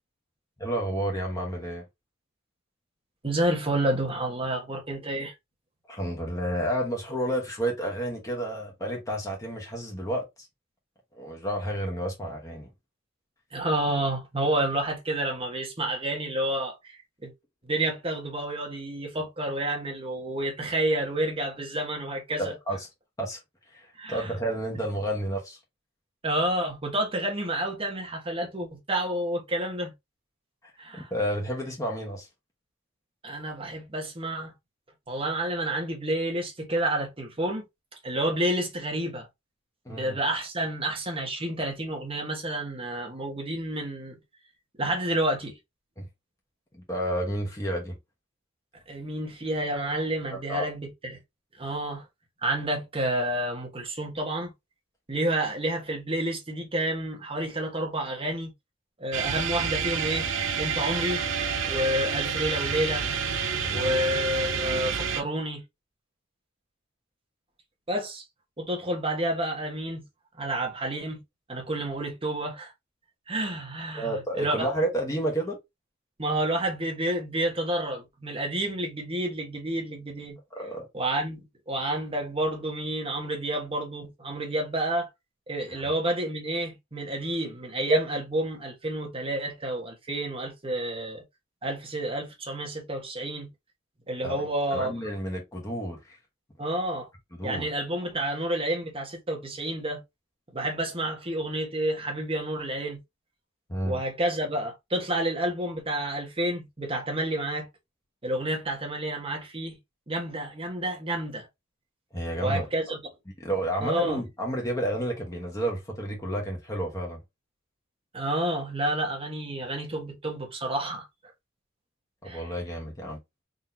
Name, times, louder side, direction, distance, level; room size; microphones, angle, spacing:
voice 1, 0.6-1.8 5.9-10.2 11.2-12.7 22.4-22.9 23.2-23.4 23.7-25.6 30.9-32.3 39.8-40.2 46.0-46.1 46.7-47.9 50.3-50.7 63.6-64.0 73.9-75.6 80.5-80.9 85.7-85.8 94.2-96.2 97.3-97.7 103.7-104.0 112.1-112.7 113.4-117.2 122.2-123.2, right 1 dB, 15° left, 1.0 m, -31 dB
voice 2, 3.2-5.3 13.5-17.3 17.6-22.5 24.0-24.3 26.2-29.9 30.8-31.1 33.2-34.5 35.1-37.6 38.0-39.3 39.9-44.2 44.8-45.6 48.9-51.2 51.5-52.0 52.4-54.5 55.1-58.5 59.0-60.3 60.6-61.2 61.6-63.1 63.7-65.6 67.9-68.2 68.6-70.0 70.4-71.2 71.5-72.7 73.3-74.7 76.2-80.4 80.9-85.1 85.5-91.2 91.6-93.5 94.1-94.9 96.6-97.1 97.4-100.0 100.5-103.0 103.8-107.7 108.2-109.8 110.1-111.5 112.4-113.0 113.8-114.2 118.1-121.1 122.2-122.5, right 1 dB, 30° right, 1.3 m, -29 dB
sound 1, 59.1-65.2, right 6 dB, 85° right, 0.8 m, -29 dB
3.9 x 2.8 x 2.7 m
head